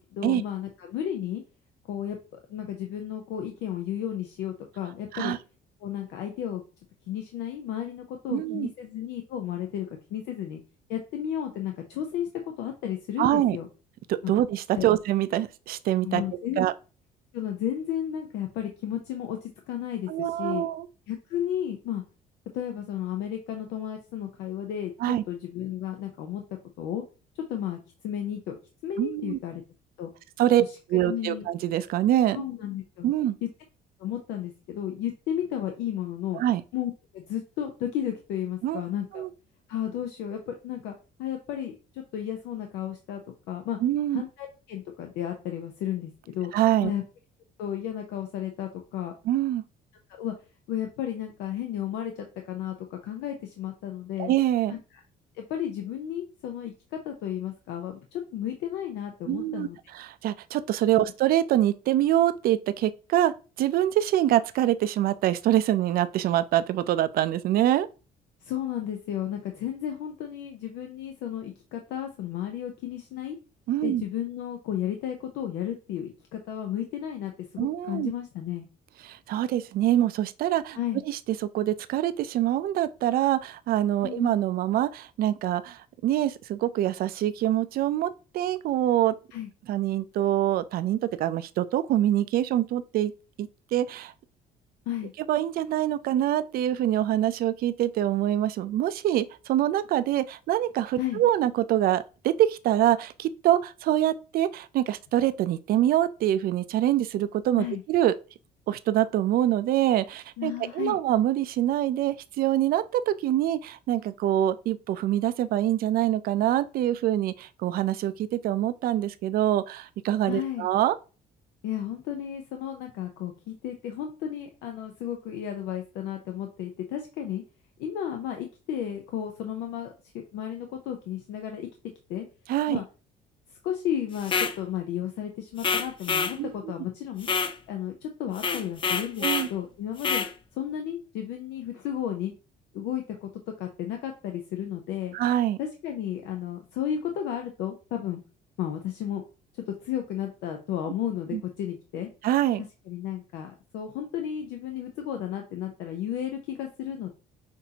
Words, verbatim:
ど、ええ。まあ、なんか無理に、こうやっぱ、なんか自分のこう意見を言うようにしようとか、やっぱはい。りこうなんか相手をちょっと気にしない、周りのことを気にうん。せずに、どう思われてるか気にせずに、やってみようってなんか挑戦したことあったりするんではい。すよ。どま、どうでした？挑で戦みたいしてみたもう、結ぜ果。でも全然なんかやっぱり気持ちも落ち着かないであすし、あ。逆に、まあ、例えばそのアメリカの友達との会話で、ちょはい。っと自分がなんか思ったことを、ちょっとまあ、きつめにときつめにって言ううん。とあれですけど、ストレーちょっとしっかりトっていうめに感じですかね。そうなんですよ。うん。言ってと思ったんですけど、言ってみたはいいものの、はい。もうずっとドキドキと言いますうか、なんか、ん。ああ、どうしよう、やっぱりなんか、あ、やっぱりちょっと嫌そうな顔したとか、ま、うん。反対意見とかであったりはするんですけど、あ、はい。やっぱりちょっと嫌な顔されたとか、うん。なんか、うわ、うわ、やっぱりなんか変に思われちゃったかなとか考えてしまったのえで、なんかえ。やっぱり自分にその生き方と言いますか、は、ちょっと向いてないなってうーん。思ったのでじゃ、ちょっとそれをストレートに言ってみようって言った結果、自分自身が疲れてしまったり、ストレスになってしまったってことだったんですね。そうなんですよ。なんか全然ほんとに自分にその生き方、その周りを気にしない、で、うん。自分のこうやりたいことをやるっていう生き方は向いてないなってすうごく感じーん。ましたね。そうですね。もうそしたら、はい。無理してそこで疲れてしまうんだったら、あの、うん。今のまま、なんか、ね、すごく優しい気持ちを持って、こう、はい。他人と他人とってか、ま、人とコミュニケーション取っていいっていはい。けばいいんじゃないのかなっていう風にお話を聞いてて思いましょもし、その中で何か不都はい。合なことが出てきたら、きっとそうやってなんかストレートに言ってみようっていう風にチャレンジすることもではい。きるお人だと思うので、なんかああ、はい。今は無理しないで、必要になった時に、なんかこう一歩踏み出せばいいんじゃないのかなっていう風に、こうお話を聞いてて思ったんですけど、いかがですはい。か？いや、ほんとにそのなんかこう聞いていて、ほんとにあのすごくいいアドバイスだなって思っていて、確かに今、ま、生きてこうそのままし周りのことを気にしながら生きてきて、はい。ま、少し、まあ、ちょっと、ま、利用されてしまったなとも思ったことはもちろん、あの、ちょっとはあったりはするんですけど、今までそんなに自分に不都合に動いたこととかってなかったりするので、はい。確かにあの、そういうことがあると、多分、ま、私もちょっと強くなったとは思うので、うん。こっちに来て。はい。確かになんか、そう、ほんとに自分に不都合だなってなったら言える気がするの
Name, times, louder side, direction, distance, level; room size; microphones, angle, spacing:
voice 1, 0.0-1.4 1.9-5.3 5.8-6.6 7.1-10.6 10.9-13.7 14.2-14.3 14.7-14.9 16.0-16.6 17.3-20.6 21.1-22.0 22.5-26.4 26.8-27.0 27.4-29.6 30.0-30.1 30.6-31.5 32.3-33.0 33.4-33.5 34.0-36.4 36.7-39.3 39.7-40.9 41.2-43.2 43.5-43.8 44.1-46.5 46.8-47.0 47.6-49.1 50.2-50.3 50.7-54.3 54.7-55.0 55.3-59.8 68.4-73.4 73.8-78.7 80.8-81.0 84.0-84.4 89.3-89.5 94.9-95.1 101.0-101.2 107.6-107.8 110.4-111.0 120.3-120.7 121.6-127.4 127.8-129.9 130.1-131.7 132.1-132.3 132.7-132.8 133.5-137.3 137.7-140.2 140.5-142.3 142.7-143.3 143.6-145.1 145.6-148.2 148.6-149.2 149.5-152.1 152.9-157.1, left 10 dB, 85° left, 0.6 m, -33 dB
voice 2, 8.3-8.7 13.2-13.6 14.1-16.2 16.6-16.7 20.1-20.9 25.0-25.2 29.0-29.4 30.4-30.6 30.9-32.4 33.0-33.4 36.3-36.6 38.6-38.8 39.1-39.3 43.8-44.2 46.5-46.9 49.3-49.6 54.2-54.7 59.3-59.7 59.9-67.9 73.7-74.0 77.6-78.1 79.1-80.8 81.1-81.2 81.5-89.1 89.7-93.1 93.4-94.1 95.3-108.1 108.7-121.0 132.5-132.8 136.4-136.5 139.2-139.5 145.1-145.6 151.3-151.4 152.2-152.6, right 12 dB, 60° right, 0.4 m, -25 dB
sound 1, 134.2-134.6 135.6-136.4 137.2-137.6 138.4-139.5 140.0-140.3, left 5 dB, 30° left, 0.5 m, -27 dB
5.9 x 2.6 x 2.8 m
cardioid pair, 110°, 17 cm